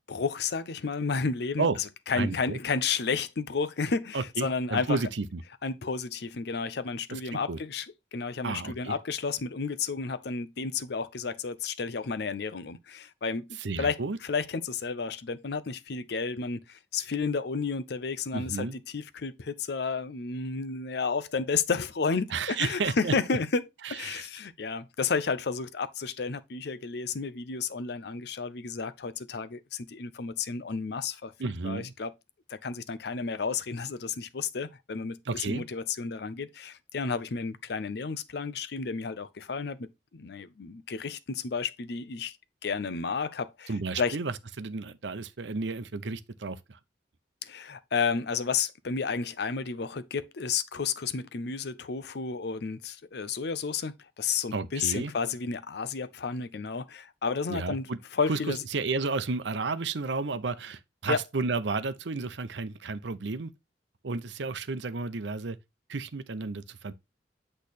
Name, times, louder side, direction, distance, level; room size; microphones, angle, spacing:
voice 1, 0.1-1.7 2.1-5.0 5.6-7.9 8.1-23.6 23.9-31.3 31.6-32.1 32.5-35.2 35.5-42.4 42.6-43.7 44.0-44.2 47.4-57.9 58.2-58.6 61.1-61.2, left 5 dB, 65° left, 0.6 m, -32 dB
voice 2, 2.1-2.6 4.1-5.4 7.1-7.6 8.4-9.0 13.6-14.2 18.3-18.8 22.3-23.1 23.8-24.3 31.4-31.9 35.3-35.6 43.7-46.8 54.5-55.1 57.5-58.0 58.3-63.5 64.0-65.6 65.9-66.9, right 4 dB, 85° right, 0.7 m, -32 dB
8.3 x 3.3 x 4.2 m
head